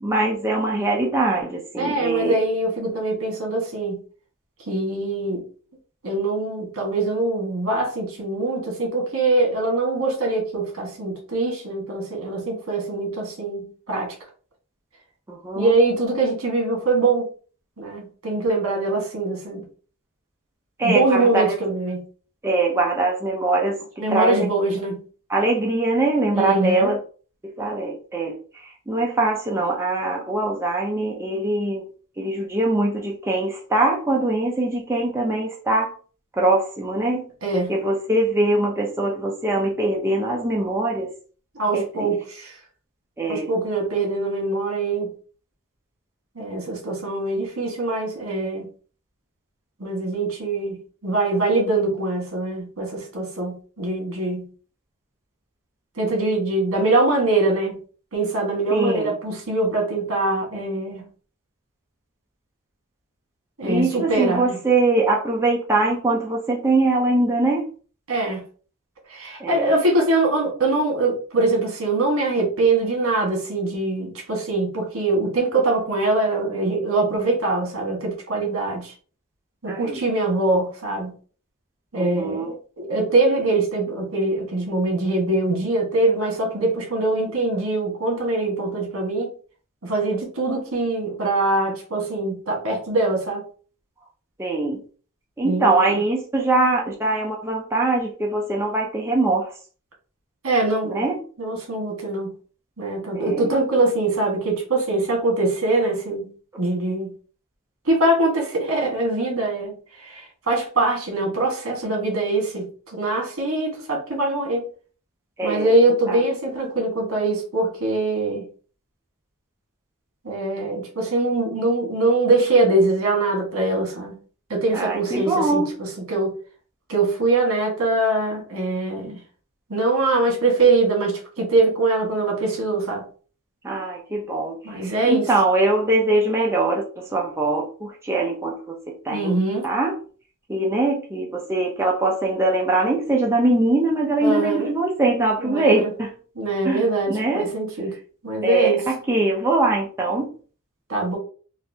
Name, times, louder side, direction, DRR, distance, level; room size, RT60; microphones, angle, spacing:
voice 1, 0.0-2.4 15.3-15.8 20.8-21.6 22.4-24.5 25.3-27.0 27.4-31.9 32.2-35.9 36.3-37.2 37.7-41.1 41.7-42.1 43.2-43.5 58.7-59.1 63.6-67.7 69.4-69.7 79.7-80.0 81.9-82.5 94.4-94.8 95.4-99.5 100.8-101.2 103.1-103.5 115.4-115.7 116.1-116.2 124.7-125.7 133.6-140.0 140.5-146.1 146.6-147.5 148.4-150.3, right 2 dB, 10° right, -1 dB, 0.4 m, -22 dB
voice 2, 1.8-4.0 4.7-5.4 6.0-14.1 15.5-17.3 17.8-19.6 20.8-22.0 24.0-25.0 26.3-26.9 37.4-37.7 41.5-42.6 43.3-45.1 46.3-48.7 49.8-54.5 56.0-57.8 58.1-61.0 63.6-64.6 68.1-68.4 69.1-78.9 79.6-81.1 81.9-89.3 89.8-93.4 95.4-96.0 100.4-101.0 101.4-102.3 102.8-106.3 106.6-107.1 107.8-109.7 110.0-114.6 115.4-118.4 120.2-124.2 124.5-126.3 126.9-129.2 129.7-133.0 134.6-135.3 139.1-139.7 144.2-144.7 145.4-145.9 146.3-147.9 148.2-148.8 150.9-151.2, right 2 dB, 70° right, 0 dB, 1.4 m, -23 dB
4.1 x 2.5 x 2.7 m, 0.40 s
head